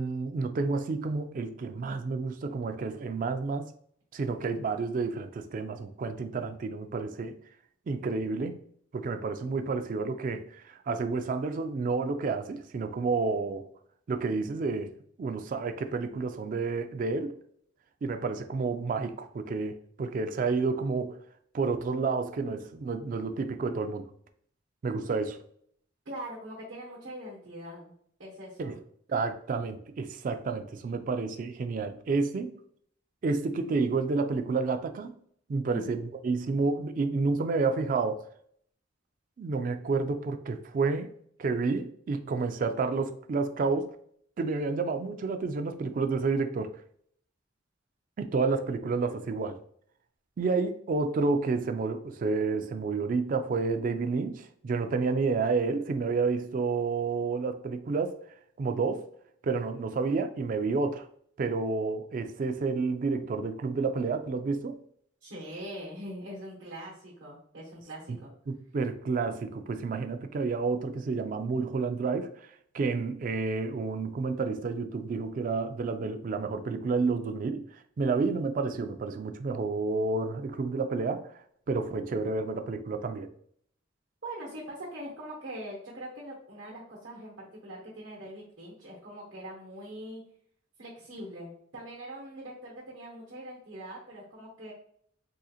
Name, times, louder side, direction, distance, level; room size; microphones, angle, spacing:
voice 1, 0.0-3.7 4.1-7.4 7.9-8.6 8.9-13.7 14.1-14.9 15.2-17.3 18.0-21.2 21.5-24.0 24.8-25.3 28.6-28.8 29.1-32.5 33.2-35.2 35.5-38.2 39.4-41.1 41.4-43.9 44.4-46.7 48.2-49.6 50.4-58.1 58.6-59.0 59.4-61.1 61.4-64.8 68.5-72.3 72.7-77.6 78.0-81.2 81.7-83.3, right 4 dB, 45° right, 0.3 m, -30 dB
voice 2, 26.0-27.9 28.2-28.8 35.6-35.8 65.2-68.3 84.2-90.2 90.8-94.7, right 1 dB, 85° right, 0.9 m, -42 dB
3.7 x 2.8 x 2.4 m
head